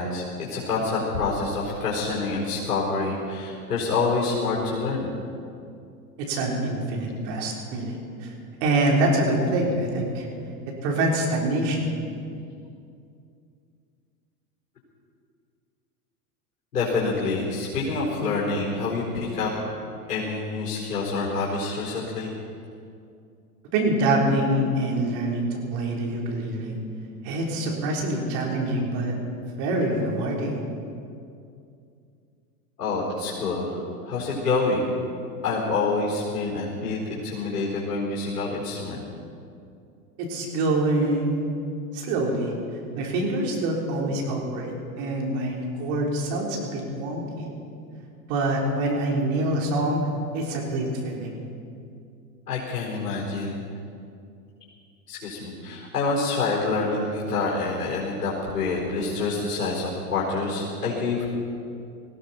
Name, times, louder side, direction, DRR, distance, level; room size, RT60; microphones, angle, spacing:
voice 1, 0.0-5.1 16.7-19.5 20.1-22.3 32.8-34.9 35.4-39.0 52.5-53.5 55.1-61.4, left 3 dB, 80° left, -5 dB, 4.2 m, -27 dB
voice 2, 6.2-8.3 8.6-10.3 10.7-11.9 23.7-26.7 27.2-29.1 29.6-30.6 40.2-41.5 41.9-42.5 43.0-47.5 48.3-50.1 50.3-51.4, right 1 dB, 50° right, -1 dB, 4.1 m, -25 dB
19.5 x 16.0 x 4.4 m, 2.5 s
hypercardioid pair, 100°, 47 cm